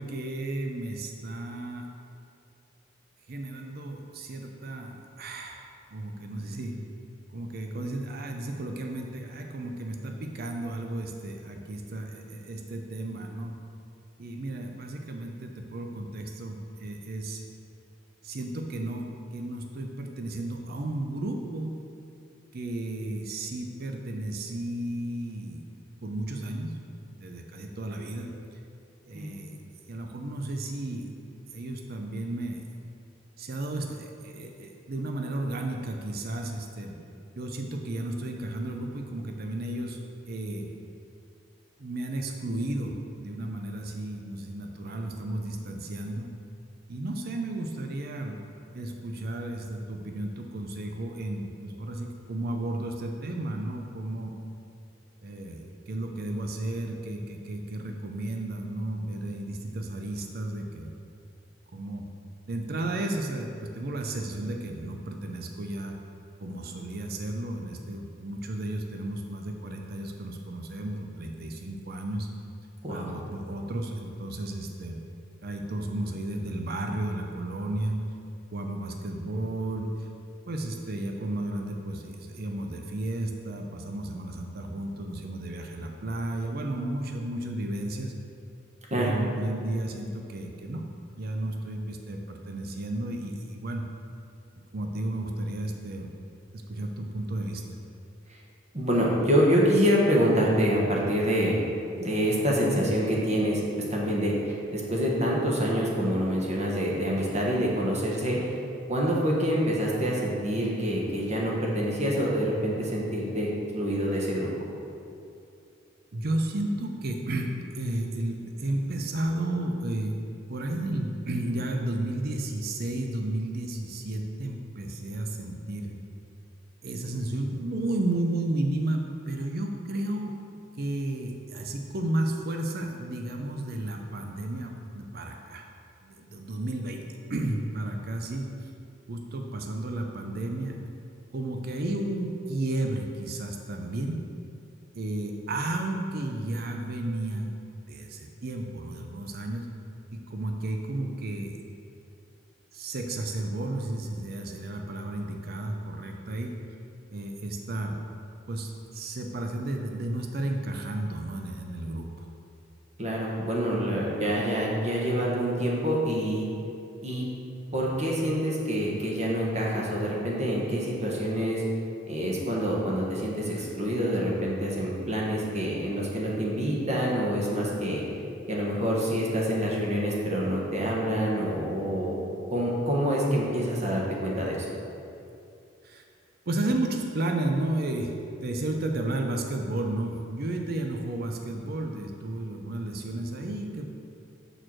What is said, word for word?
que me está generando cierta, como que no sé si, como que, como dicen, ah, dicen coloquialmente, ah, como que me está picando algo, este, aquí está este tema, ¿no? Y mira, básicamente te pongo el contexto, eh, es, siento que no, que no estoy perteneciendo a un grupo que sí pertenecí por muchos años, desde casi toda la vida, eh, y a lo mejor no sé si ellos también me, se ha dado este, eh, de una manera orgánica quizás, este, yo siento que ya no estoy encajando en el grupo y como que también ellos eh, me han excluido de una manera así, no sé, natural, nos estamos distanciando y no sé, me gustaría escuchar esta, tu opinión, tu consejo en, pues ahora sí, cómo abordo este tema, ¿no? Cómo, eh, qué es lo que debo hacer, qué, qué, qué, qué recomiendan, ¿no? Ver distintas aristas de que, como, de entrada es, o sea, pues tengo la sensación de que no pertenezco ya como solía hacerlo, en este, muchos de ellos tenemos más de cuarenta años que nos conocemos, treinta y cinco años, wow. Otros, entonces, este, ahí todos somos ahí desde el barrio, de la colonia, jugamos basquetbol, pues este, ya con más grande pues íbamos de fiesta, pasamos Semana Santa juntos, nos íbamos de viaje a la playa, bueno, muchas, muchas vivencias. Pero hoy en día siento que, que no, ya no estoy este, perteneciendo y, y bueno, como te digo, me gustaría este, escuchar tu punto de vista. Bueno, yo, yo quisiera preguntarte a partir de, de esta sensación que tienes, pues también de después de tantos años, como lo mencionas, de, de amistad y de conocerse, ¿cuándo fue que empezaste a sentir que, que ya no pertenecías o de repente sentirte excluido de ese grupo? Yo siento que eh, he empezado eh, por ahí, ya en dos mil dieciséis, dos mil diecisiete, empecé a sentir esa sensación muy, muy, muy mínima, pero yo creo que así con más fuerza, digamos, de la pandemia para acá, de dos mil veinte para acá, sí, justo pasando la pandemia, como que hay un quiebre quizás también, eh, aunque ya venía de ese tiempo, ¿no? De algunos años, y como que hay como que se exacerbó, no sé si sería la palabra indicada, correcta ahí, eh, esta pues separación de, de, de no estar encajando, ¿no? en, el, en el grupo. Claro, bueno, ya, ya, ya lleva algún tiempo y, y ¿por qué sientes que, que ya no encajas o de repente en qué situaciones eh, es cuando, cuando te sientes excluido? De repente hacen planes que, en los que no te invitan o es más que, que a lo mejor sí estás en las reuniones pero no te hablan o, o ¿cómo, cómo es que empiezas a darte cuenta de eso? Pues hacen muchos planes, ¿no? Eh, te decía ahorita, te hablaba del básquetbol, ¿no? Yo ahorita ya no juego básquetbol, tuve algunas lesiones ahí, que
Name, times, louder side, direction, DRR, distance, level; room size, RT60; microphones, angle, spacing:
voice 1, 0.0-1.9 3.3-6.8 7.3-13.5 14.2-17.4 18.2-19.1 19.3-21.7 22.5-25.6 26.0-26.8 27.1-28.3 29.1-29.6 29.9-31.1 31.5-32.6 33.4-37.1 37.4-40.0 40.3-40.7 41.8-46.3 46.9-48.4 48.7-54.3 55.2-61.0 61.7-62.1 62.5-66.0 66.4-72.3 72.9-75.0 75.4-77.9 78.5-80.1 80.4-88.1 88.9-90.8 91.2-93.8 94.6-96.1 96.5-97.6 116.1-120.1 120.5-126.0 126.8-130.4 130.8-135.6 136.0-137.0 137.3-138.5 139.1-140.8 141.3-144.2 144.9-147.5 147.9-149.7 150.1-151.6 152.7-156.5 157.1-158.0 158.5-162.3 185.8-186.0 186.5-188.1 188.4-193.9, right 1 dB, 55° right, 3 dB, 0.6 m, -33 dB
voice 2, 98.7-101.5 102.0-103.6 103.9-108.4 108.9-113.5 113.7-114.5 163.0-166.5 167.0-167.3 167.7-171.6 172.1-178.0 178.5-182.2 182.5-184.6, equal, 35° right, -3 dB, 1.3 m, -26 dB
6.5 x 4.6 x 6.3 m, 2.6 s
head